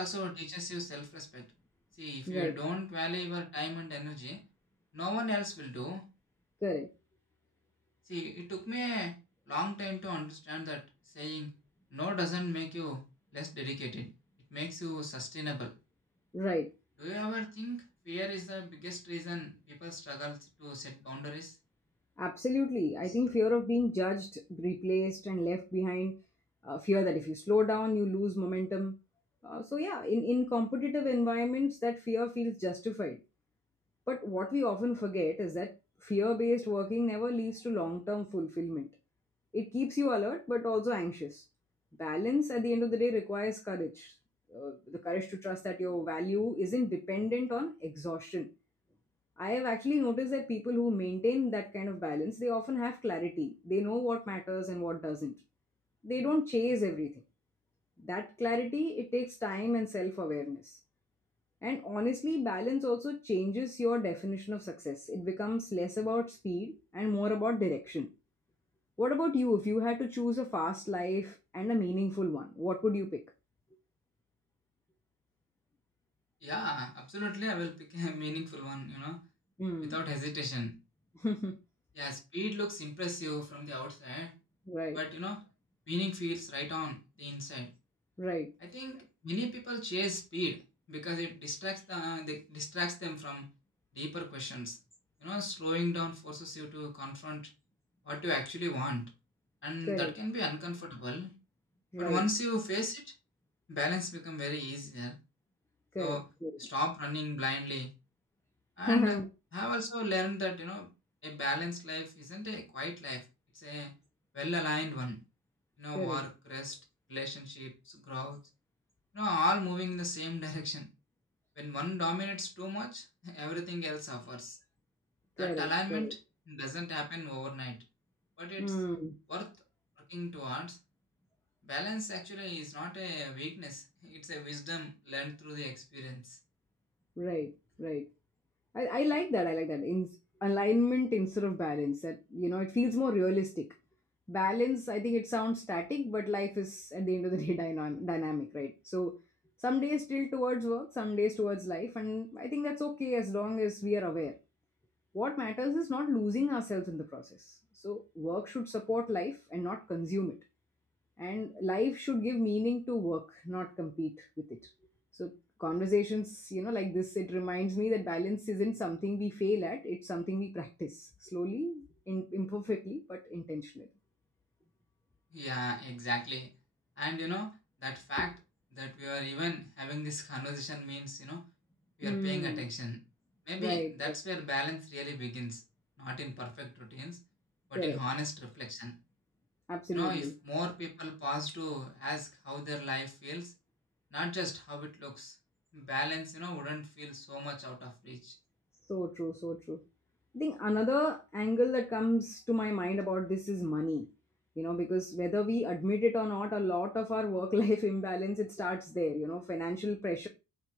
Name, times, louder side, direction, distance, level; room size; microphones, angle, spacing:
voice 1, 0.0-1.5 2.0-4.4 4.9-6.1 8.1-9.2 9.5-11.5 11.9-13.0 13.3-14.1 14.5-15.7 17.0-21.6 23.1-23.2 76.4-79.2 79.8-80.7 82.0-84.3 84.9-85.4 85.9-87.7 88.6-90.6 90.9-93.5 93.9-94.8 95.2-97.5 98.1-99.1 99.6-101.3 102.0-103.1 103.7-105.2 106.0-106.2 106.6-107.9 108.8-109.2 109.5-110.9 111.2-113.2 113.5-113.9 114.3-115.2 115.8-116.8 117.1-118.4 119.1-120.9 121.6-124.6 125.4-126.2 126.5-127.8 128.4-128.8 129.3-129.5 130.1-130.8 131.6-136.4 175.3-176.5 177.0-177.5 177.8-178.3 178.7-181.4 182.0-183.0 183.5-185.6 186.0-187.2 187.7-188.9 189.9-193.5 194.1-195.4 195.7-198.4, left 1 dB, 30° left, 1.6 m, -37 dB
voice 2, 2.3-2.6 6.6-6.9 16.3-16.7 22.2-26.1 26.6-28.9 29.4-33.2 34.1-35.7 36.0-38.9 39.5-41.4 42.0-44.1 44.5-48.5 49.4-55.3 56.0-57.2 58.0-60.8 61.6-68.1 69.0-73.2 79.6-80.0 81.2-81.5 84.7-85.0 88.2-88.5 99.9-100.1 101.9-102.2 105.9-106.5 108.9-109.3 115.9-116.2 125.4-126.1 128.6-129.2 137.2-137.5 137.8-138.1 138.7-140.1 140.4-143.7 144.3-149.2 149.6-154.4 155.1-160.3 161.2-164.7 165.2-165.3 165.6-173.9 182.0-182.6 183.6-184.1 187.7-188.0 189.7-190.3 198.9-199.8 200.3-204.1 204.6-210.3, left 2 dB, 5° left, 0.5 m, -32 dB
3.9 x 2.4 x 4.5 m
cardioid pair, 80°, 38 cm